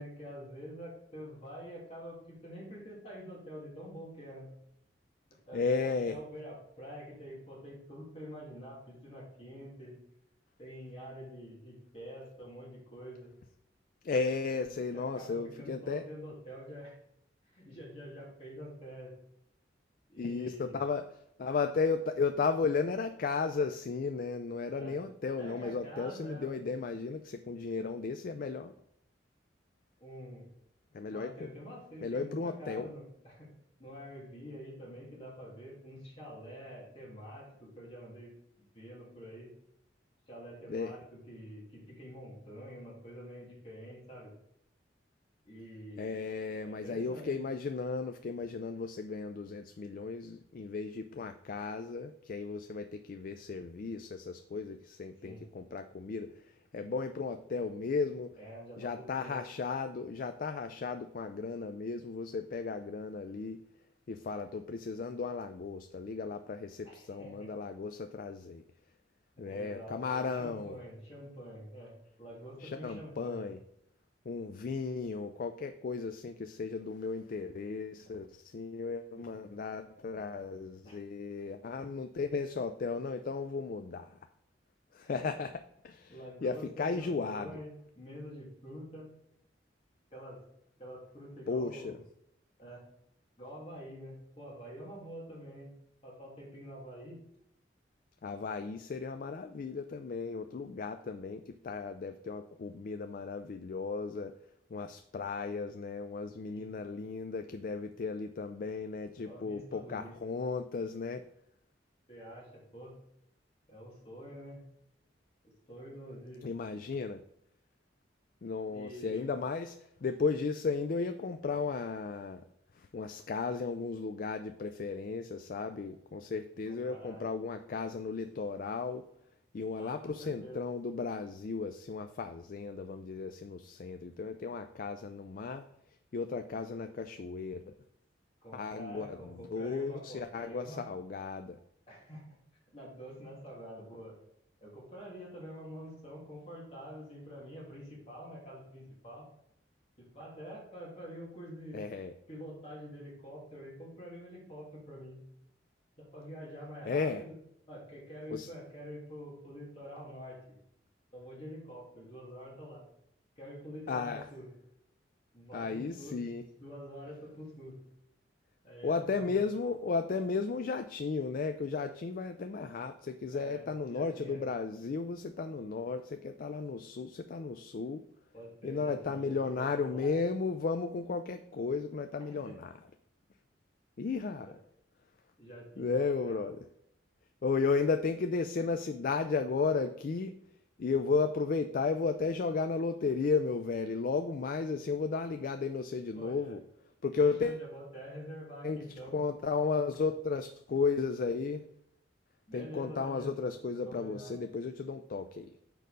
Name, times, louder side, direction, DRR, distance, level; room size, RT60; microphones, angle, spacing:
voice 1, 0.0-4.5 5.5-10.0 10.6-13.3 14.6-17.0 17.4-19.1 20.1-20.8 24.7-25.0 25.4-26.7 27.8-27.9 30.0-30.5 31.1-33.5 33.8-38.3 38.7-39.5 40.3-44.3 45.4-46.1 46.6-47.3 55.2-55.4 58.4-59.5 66.8-67.5 69.4-73.5 79.2-79.4 80.8-81.0 85.0-85.3 86.1-89.1 90.1-90.4 90.8-92.0 92.6-92.9 93.4-95.7 96.0-97.3 106.5-106.7 109.3-110.3 112.1-113.0 113.7-114.6 115.4-116.5 118.7-119.2 126.7-127.2 129.7-130.6 138.4-140.9 141.9-142.2 142.7-144.1 144.6-149.3 150.0-151.8 152.3-155.2 156.0-157.1 157.7-160.4 161.1-162.8 163.4-164.5 165.3-166.3 166.6-167.7 168.6-169.3 173.3-174.4 178.3-180.2 182.3-182.5 184.5-184.6 185.4-186.4 196.2-196.5 197.2-199.2 202.5-203.4 203.8-204.4, equal, 35° left, -4 dB, 2.9 m, -47 dB
voice 2, 5.5-6.2 14.0-16.0 20.2-21.0 21.4-28.7 30.9-31.5 32.0-32.9 40.7-40.9 46.0-56.3 56.7-58.3 58.8-63.6 64.1-68.6 69.4-70.8 72.6-73.6 74.3-84.2 84.9-85.5 85.8-87.5 91.5-92.0 98.2-104.4 104.7-111.3 116.4-117.2 118.4-122.4 122.7-129.0 129.5-135.7 136.1-137.7 138.5-141.6 151.7-152.1 156.9-157.2 158.3-158.5 163.9-164.3 165.5-166.4 168.8-178.0 178.6-182.7 184.0-184.6 185.8-186.6 187.4-190.4 190.8-196.6 197.0-197.6 198.6-201.7 202.5-205.5, left 4 dB, 50° left, 9 dB, 0.4 m, -34 dB
6.6 x 5.3 x 5.1 m, 0.75 s
head